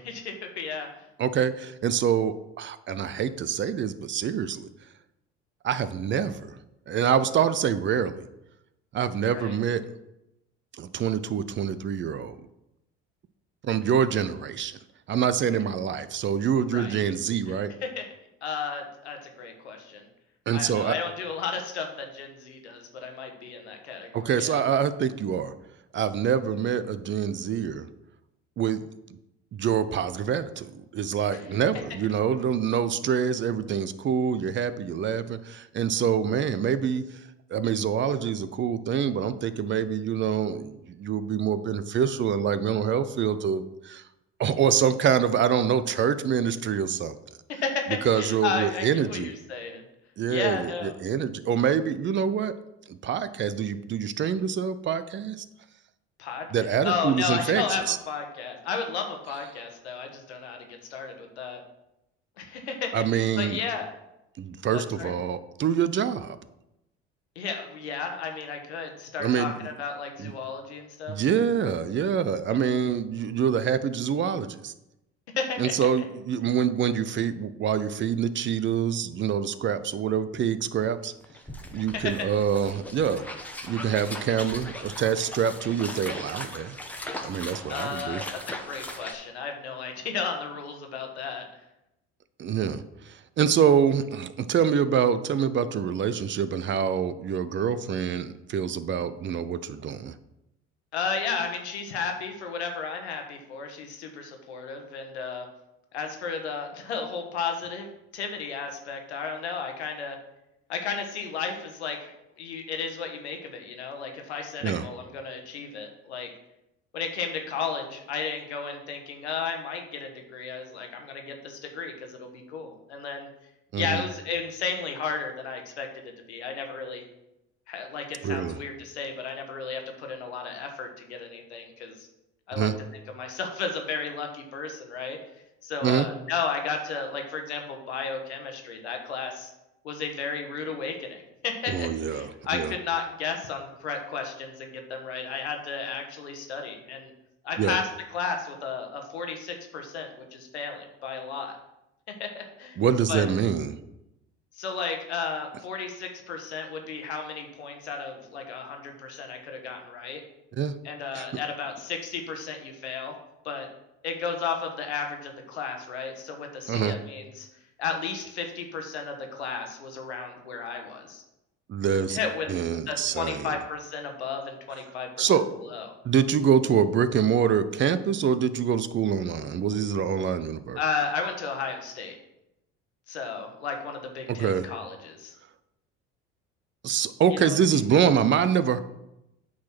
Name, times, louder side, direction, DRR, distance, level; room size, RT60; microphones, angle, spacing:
voice 1, 0.0-0.9 9.3-9.6 16.7-17.0 17.8-18.0 18.4-20.1 20.5-24.6 47.5-49.8 50.3-50.9 56.2-56.5 56.8-61.6 62.4-63.9 64.7-65.1 67.3-71.2 75.3-75.7 87.7-91.5 100.9-105.4 105.9-107.9 108.1-110.2 110.7-116.3 116.9-123.3 123.8-126.0 126.3-127.0 127.7-132.1 132.5-132.7 133.1-135.2 135.6-139.5 139.8-147.1 147.4-151.6 152.2-152.8 153.1-153.2 154.5-160.2 160.8-163.1 163.4-163.7 164.0-167.5 167.8-171.2 172.1-172.5 172.9-175.2 175.5-175.9 180.8-182.2 183.1-185.3 187.3-187.6, left 5 dB, 90° left, 4 dB, 1.2 m, -33 dB
voice 2, 1.2-4.7 5.6-6.5 6.9-8.3 8.9-9.8 10.7-12.4 13.6-14.8 15.1-17.7 20.5-21.0 24.1-25.5 25.9-27.8 28.6-28.9 29.5-37.0 37.5-44.0 44.4-47.2 48.0-49.3 50.2-52.5 52.9-55.4 56.5-58.0 62.9-63.6 64.4-66.4 69.2-69.5 70.2-70.3 71.1-74.7 75.6-81.1 81.7-83.3 83.6-86.8 87.2-88.2 92.4-100.1 114.6-114.8 123.7-124.0 128.2-128.6 132.6-132.8 135.8-136.1 141.7-142.7 147.6-147.8 152.8-153.8 160.5-160.7 161.1-161.3 166.7-166.9 171.7-172.2 172.5-173.5 175.2-175.5 176.0-180.8 184.4-184.7 186.8-188.8, right 8 dB, 35° right, 14 dB, 0.6 m, -25 dB
sound 1, 80.9-81.0 81.2-89.1, left 1 dB, 5° left, 1.2 m, -39 dB
8.5 x 4.0 x 5.9 m, 0.89 s
hypercardioid pair, 65°, 33 cm